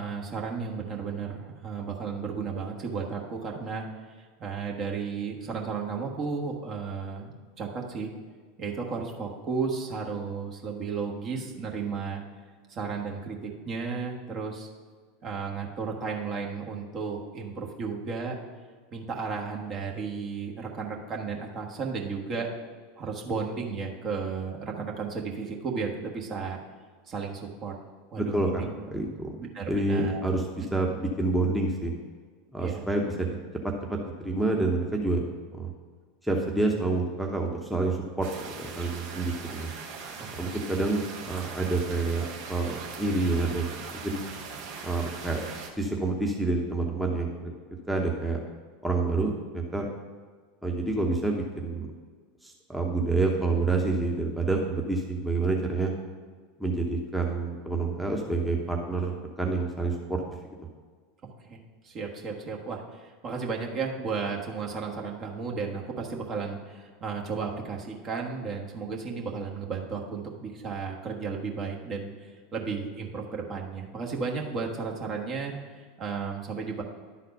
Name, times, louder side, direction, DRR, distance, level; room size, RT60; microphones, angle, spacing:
voice 1, 0.0-3.9 4.4-7.3 7.6-8.1 8.6-12.2 12.7-14.7 15.2-18.3 18.9-22.5 23.0-26.6 27.1-27.8 28.1-28.7 29.5-30.2 32.6-32.8 40.2-40.5 61.4-61.6 61.8-76.8, right 5 dB, 35° right, 0 dB, 1.3 m, -34 dB
voice 2, 28.2-29.3 29.7-31.9 32.5-33.3 33.9-34.0 34.2-35.3 35.5-35.7 36.2-38.3 38.6-39.7 40.4-43.7 44.0-44.2 44.8-45.4 45.8-47.5 47.9-48.4 48.8-49.9 50.6-51.9 52.4-55.9 56.6-60.2, right 3 dB, ahead, 0 dB, 0.9 m, -28 dB
sound 1, 38.2-45.7, right 5 dB, 55° right, 1.1 m, -40 dB
10.5 x 4.1 x 5.3 m, 1.6 s
figure-of-eight pair, 80°, 0 cm